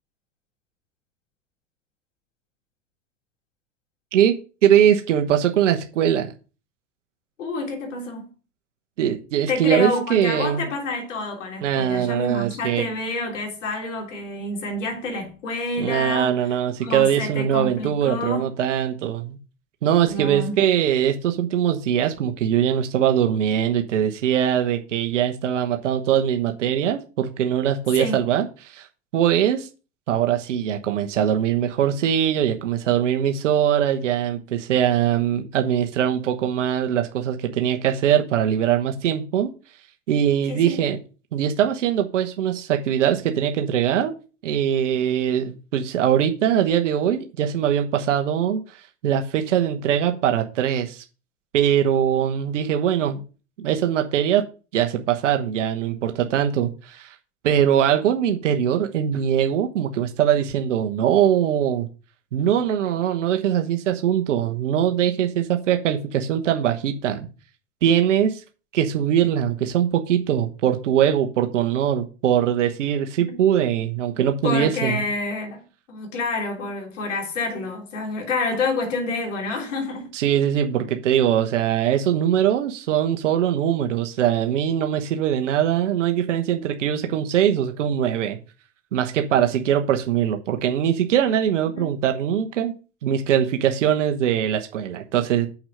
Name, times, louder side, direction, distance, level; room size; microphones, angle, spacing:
voice 1, 4.6-6.3 9.0-10.7 11.6-12.8 15.8-19.4 19.8-28.9 29.1-29.7 30.1-39.5 40.1-41.0 41.3-44.1 44.4-51.0 51.5-53.2 53.6-54.4 54.7-57.1 57.4-61.9 62.3-67.3 67.8-68.4 68.7-75.0 80.1-88.4 88.9-92.7 93.0-95.5, right 9 dB, 75° right, 1.2 m, -22 dB
voice 2, 7.4-8.3 9.5-16.4 16.8-18.5 20.0-20.6 28.0-28.2 40.5-40.8 74.4-75.6 75.9-80.1 91.7-91.8, left 2 dB, 80° left, 3.5 m, -28 dB
6.4 x 6.0 x 5.6 m
hypercardioid pair, 100°, 37 cm